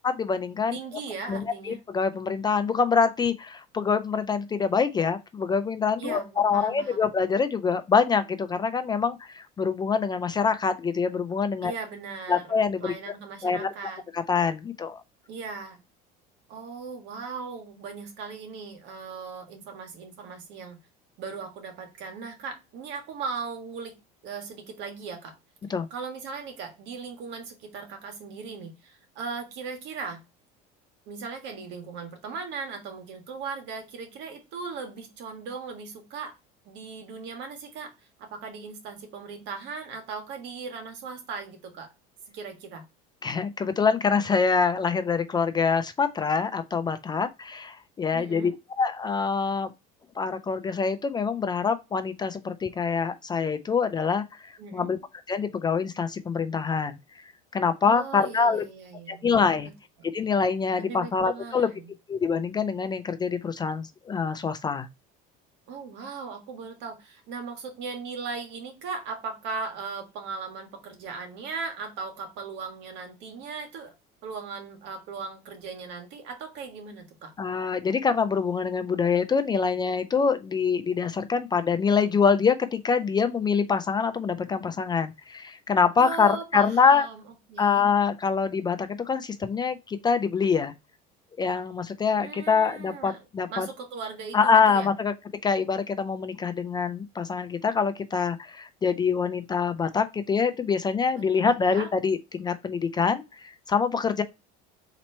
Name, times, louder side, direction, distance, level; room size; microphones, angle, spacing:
voice 1, 0.0-0.8 1.3-11.7 12.3-12.9 13.4-13.7 14.1-15.0 25.7-25.9 43.2-48.5 48.8-49.7 50.2-55.0 55.3-57.0 57.5-58.6 59.1-59.7 60.1-61.7 62.1-64.9 77.4-87.0 87.6-90.7 91.4-93.7 94.3-95.1 95.4-104.2, left 5 dB, 20° left, 0.4 m, -25 dB
voice 2, 0.7-1.8 6.0-7.1 11.6-12.5 12.8-14.0 15.3-15.8 16.5-20.8 21.2-24.0 24.2-25.3 25.9-30.2 31.1-36.3 36.6-37.9 38.2-41.9 42.3-42.9 48.1-48.5 54.6-55.0 57.8-59.6 60.8-61.9 65.7-73.9 74.2-77.3 86.0-87.2 87.5-87.9 92.2-93.2 93.5-94.9 101.2-101.9, right 5 dB, 65° right, 1.6 m, -38 dB
4.1 x 3.0 x 4.2 m
supercardioid pair, 120°, 20 cm